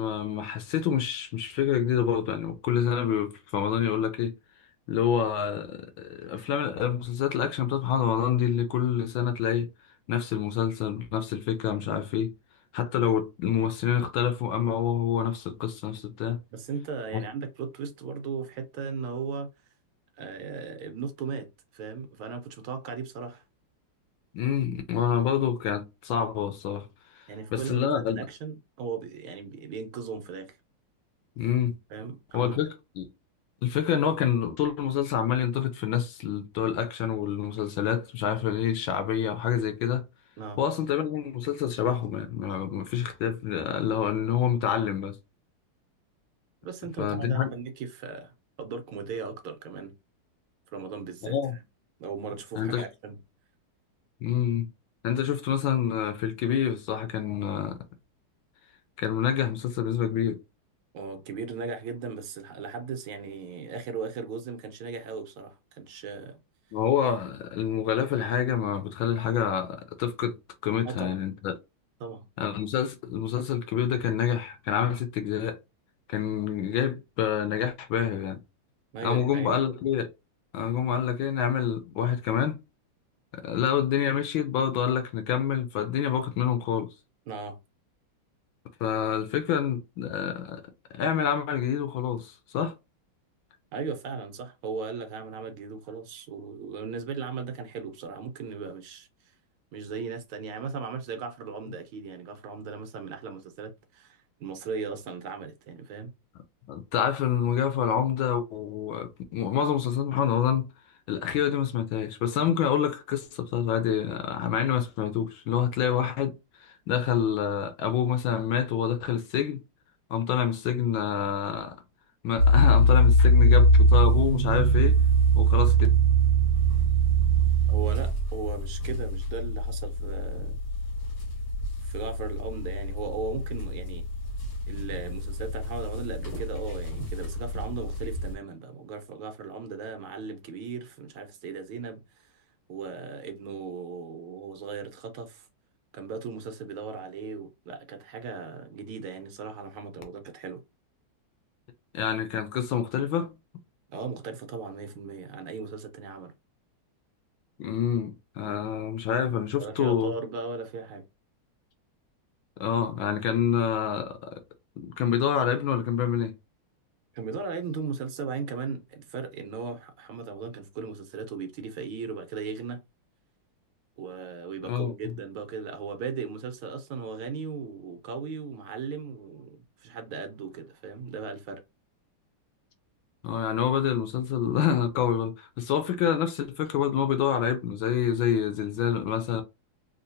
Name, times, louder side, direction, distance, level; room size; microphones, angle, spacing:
voice 1, 0.0-4.4 4.9-9.7 10.1-12.3 12.7-16.4 17.1-17.2 24.3-26.9 27.2-27.3 27.5-28.2 31.4-31.8 32.3-32.7 33.0-33.1 33.6-40.0 40.6-45.2 47.0-47.5 51.2-51.5 52.6-52.8 54.2-54.7 55.0-57.8 59.0-60.4 66.7-70.4 70.6-71.5 72.4-75.6 76.1-78.4 79.0-80.1 80.5-82.6 83.3-86.9 88.8-90.6 91.0-92.7 106.7-110.7 111.1-116.3 116.6-119.6 120.1-121.8 122.2-125.0 125.4-125.8 151.9-153.3 157.6-160.1 162.6-164.4 164.8-166.3 174.6-174.9 183.2-189.4, left 9 dB, 75° left, 1.3 m, -27 dB
voice 2, 16.5-19.5 20.2-21.5 21.7-23.4 27.3-30.6 31.9-32.6 40.4-40.6 46.6-49.9 50.7-51.6 52.0-53.2 60.9-66.4 70.8-71.2 72.0-72.3 78.9-79.5 87.3-87.6 93.7-99.1 99.7-106.1 127.7-130.6 131.8-134.0 134.7-142.4 142.7-145.5 145.9-150.6 153.9-156.3 159.6-161.1 167.1-172.8 174.0-181.6, right 5 dB, 75° right, 1.6 m, -37 dB
sound 1, 122.4-138.3, right 1 dB, 40° left, 1.6 m, -23 dB
3.7 x 2.8 x 2.7 m
omnidirectional pair, 2.4 m